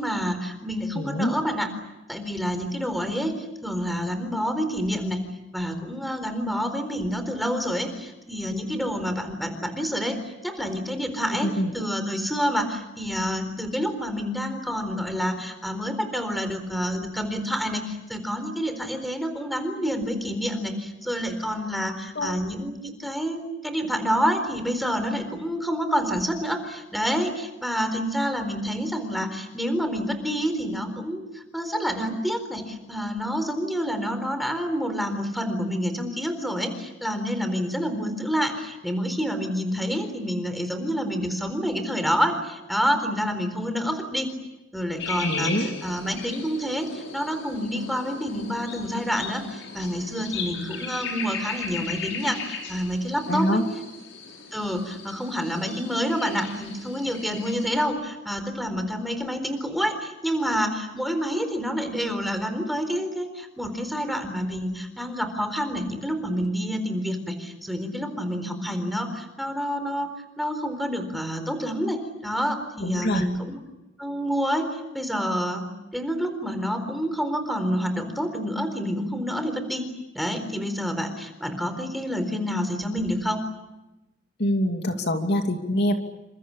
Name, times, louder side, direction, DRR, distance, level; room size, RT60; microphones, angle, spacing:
voice 1, 0.0-1.7 2.1-5.2 5.5-11.5 11.7-44.3 44.7-53.6 54.5-70.1 70.4-73.6 74.0-79.9 80.1-83.4, equal, ahead, 7 dB, 4.2 m, -28 dB
voice 2, 0.9-1.4 11.4-11.9 22.1-22.4 45.2-45.7 53.3-53.6 72.8-73.3 84.4-86.0, equal, 55° left, 4 dB, 2.7 m, -25 dB
sound 1, 45.0-57.8, left 4 dB, 80° left, 6.7 m, -37 dB
29.0 x 26.5 x 7.3 m, 1.0 s
head